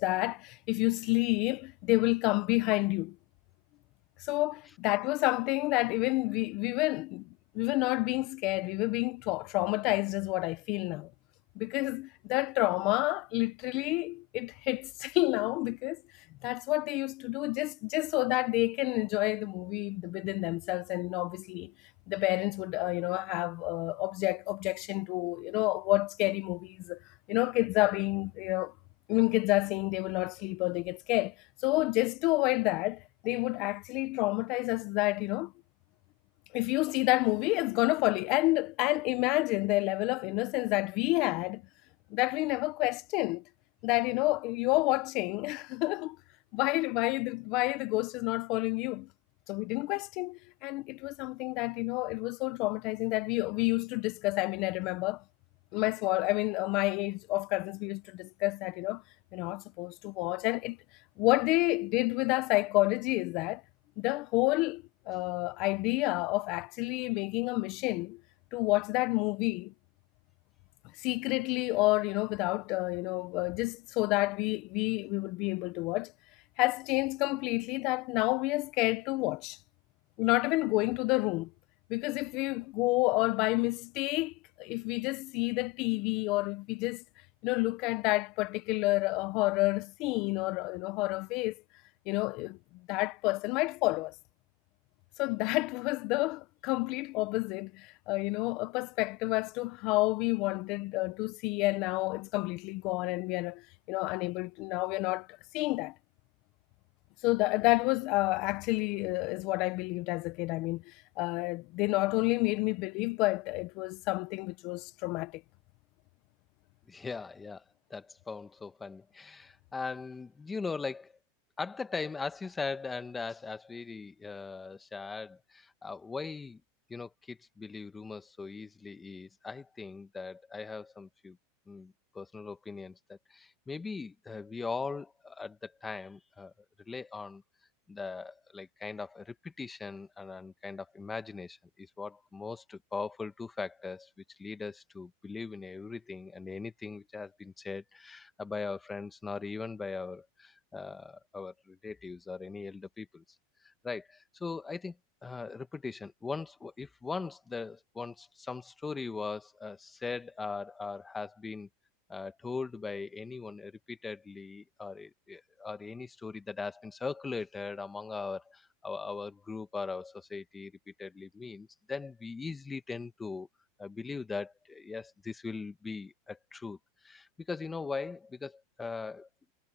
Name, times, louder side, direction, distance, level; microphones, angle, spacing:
voice 1, 0.0-3.2 4.2-11.1 11.5-16.0 16.4-21.7 22.1-27.0 27.3-28.7 29.1-31.3 31.6-35.5 36.5-41.6 42.1-43.4 43.8-46.2 46.5-49.1 49.5-55.2 55.7-59.0 59.3-60.8 61.2-63.6 64.0-68.2 68.5-69.7 71.0-76.1 76.6-79.6 80.2-81.5 81.9-87.0 87.4-91.5 92.1-92.6 92.9-94.1 95.2-105.3 105.5-105.9 107.2-115.4, left 22 dB, 50° left, 1.1 m, -29 dB
voice 2, 116.9-117.6 117.9-121.1 121.6-126.6 126.9-131.4 131.7-136.5 136.9-137.4 137.9-144.1 144.4-153.2 153.6-155.0 155.2-161.7 162.1-173.5 173.8-176.8 177.0-179.3, left 4 dB, 15° left, 1.6 m, -40 dB
supercardioid pair, 130°, 0 cm